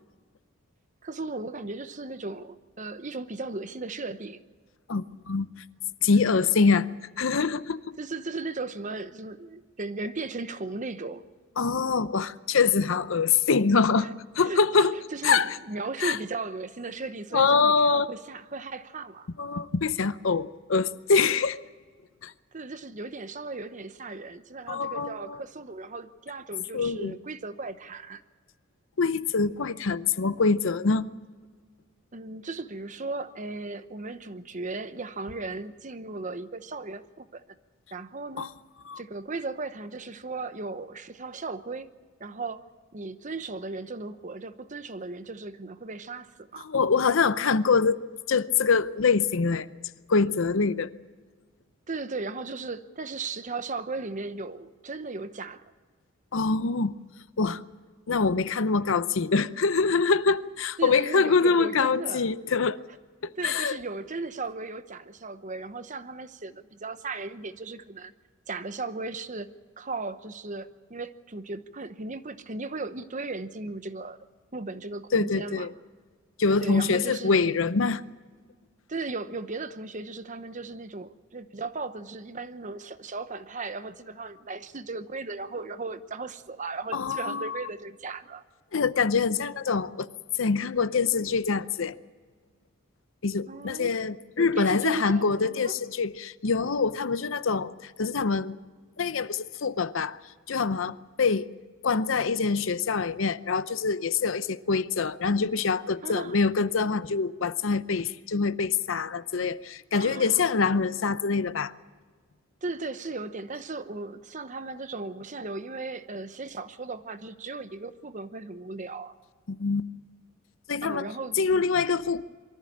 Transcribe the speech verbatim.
克苏鲁我感觉就是那种呃一种比较恶心的设定，哦，极恶心啊！就是就是那种什么什么人人变成虫那种，哦，哇，确实好恶心哦。就是就是描述比较恶心的设定，所以就是你看了会哦，吓会害怕嘛。哦，会想呕，恶心。对，就是有点稍微有点吓人。基本上这个叫克苏鲁，然后第二种就是规则怪谈。规则怪谈什么规则呢？嗯，就是比如说，诶，我们主角一行人进入了一个校园副本，然后呢，这个规则怪谈就是说有十条校规，然后你遵守的人就能活着，不遵守的人就是可能会被杀死。我我好像有看过这就这个类型的这个规则类的。对对对，然后就是，但是十条校规里面有真的有假的。哦，哇，那我没看那么高级的，我没对对对，看过这么有有有高真的，级的。对，就是有真的校规，有假的校规。然后像他们写的比较吓人一点，就是可能假的校规是靠，就是因为主角肯肯定不肯定会有一堆人进入这个副本这个对空间嘛，对对，有的对，同学然后就是是伟人嘛。对，有有别的同学就是他们就是那种就比较暴躁，就是一般是那种小小反派，然后基本上来试这个规则，然后然后然后死了，然后基本上这个规则就是假的。那个感觉很像那种我之前看过电视剧这样子诶，比如那嗯，些日本还是电视剧韩国的电视剧，有他们就那种，可是他们那个应该不是副本吧？就他们好像被关在一间学校里面，然后就是也是有一些规则，然后你就必须要跟着，没有啊，跟着的话，你就晚上会被就会被杀那之类的，感觉有点像狼人杀之类的吧？对对对，是有点，但是我像他们这种无限流，因为呃写小说的话，就是只有一个副本会很无聊，所以他们嗯，然后进入另外一个副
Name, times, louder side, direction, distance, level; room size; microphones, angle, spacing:
voice 1, 1.0-4.4 8.0-11.2 14.0-14.1 14.4-19.3 22.5-28.2 32.1-37.4 37.9-38.5 38.9-41.9 42.2-42.6 42.9-46.7 51.9-55.6 60.8-62.3 63.4-68.1 68.5-69.5 69.8-74.2 74.5-75.7 76.6-77.4 78.9-88.4 93.5-94.0 94.4-95.7 106.0-106.4 109.9-110.5 112.6-119.1 120.8-121.7, right 3 dB, 35° right, 0.9 m, -36 dB
voice 2, 4.9-5.5 6.0-6.9 7.2-8.0 11.6-14.1 14.4-14.9 15.2-15.5 16.0-16.2 17.3-18.1 19.4-21.6 22.2-22.3 24.7-25.4 26.7-27.1 29.0-31.1 38.4-38.5 38.9-39.0 46.6-48.0 48.3-49.7 50.1-50.9 56.3-56.9 57.4-57.6 58.1-62.8 63.4-63.8 75.1-75.7 76.4-78.0 86.9-87.6 88.7-90.1 90.4-91.9 93.2-98.6 99.0-100.2 100.5-101.5 101.8-111.7 119.5-119.9 120.7-121.1 121.4-122.2, left 4 dB, 70° left, 0.7 m, -24 dB
23.5 x 14.0 x 8.6 m
head